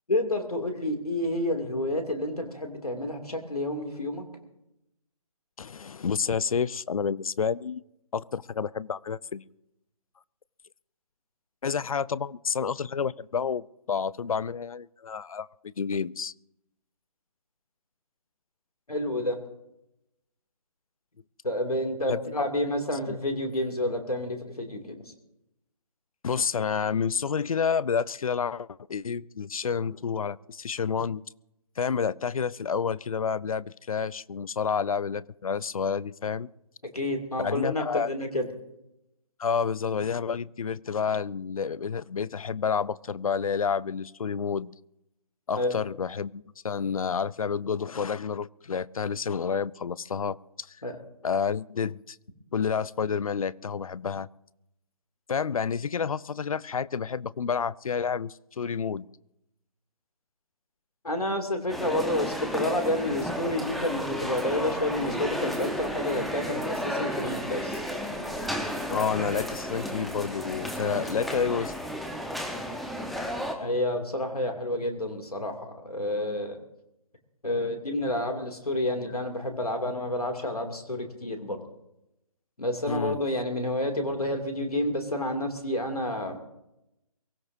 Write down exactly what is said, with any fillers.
تقدر تقول لي إيه هي الهوايات اللي أنت بتحب تعملها بشكل يومي في يومك؟ بص يا سيف، انا بالنسبه لي اكتر حاجه بحب اعملها في اليوم كذا حاجه طبعا، بس انا اكتر حاجه بحبها وعلى طول بعملها يعني ان انا العب فيديو جيمز. حلو ده. طب أنت بحب بتلعب إيه مثلا في الفيديو جيمز ولا بتعمل إيه في الفيديو جيمز؟ بص انا من صغري كده بدات كده العب ايه بلاي ستيشن اتنين على بلاي ستيشن واحد. فاهم، بداتها كده في الاول كده بقى بلعبه كلاش ومصارعه، لعبه اللي هي بتاعت العيال الصغيره دي، فاهم. أكيد، ما بعديها كلنا بقى ابتدينا كده. اه بالظبط، بعديها بقى جيت كبرت بقى ال- بقيت بقيت احب العب اكتر بقى اللي هي لعب الستوري مود اكتر. أيوه. بحب مثلا عارف لعبه جود اوف وور راجناروك، لعبتها لسه من قريب خلصتها. آه ديد، كل لعبه سبايدر مان لعبتها وبحبها. فاهم يعني في كده فتره كده في حياتي بحب اكون بلعب فيها لعب ستوري مود. انا نفس الفكره برضه، بس كنت بلعب يعني الستوري دي كانت بتبقى قريبه شويه بالنسبه لي، بس اكتر حاجه لعبتها كانت اساسن كريد. اه انا لعبت سنين كتير برضه، لعبت اي جزء. هي بصراحه هي حلوه جدا بصراحه. آه، آه، دي من الالعاب الستوري يعني اللي انا بحب العبها. انا ما بلعبش العاب ستوري كتير برضه، بس انا امم برضه يعني من هواياتي برضه هي الفيديو جيم. بس انا عن نفسي انا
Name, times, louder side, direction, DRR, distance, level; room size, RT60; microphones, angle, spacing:
voice 1, 0.1-4.2 18.9-19.4 21.4-25.0 36.9-38.5 45.5-45.8 50.8-51.0 61.0-67.8 73.6-76.6 77.4-81.6 82.6-86.4, left 1 dB, 90° left, 4 dB, 2.6 m, -29 dB
voice 2, 5.6-7.8 8.1-9.4 11.6-16.3 22.1-22.2 23.1-23.2 26.2-31.2 31.8-36.5 37.4-38.1 39.4-44.7 45.5-50.8 51.2-52.2 52.5-54.3 55.3-59.1 68.9-71.7 82.9-83.2, left 6 dB, 70° left, 21 dB, 0.5 m, -29 dB
sound 1, 61.7-73.6, equal, ahead, 1.0 m, -33 dB
23.5 x 16.0 x 2.7 m, 0.87 s
figure-of-eight pair, 145°, 19 cm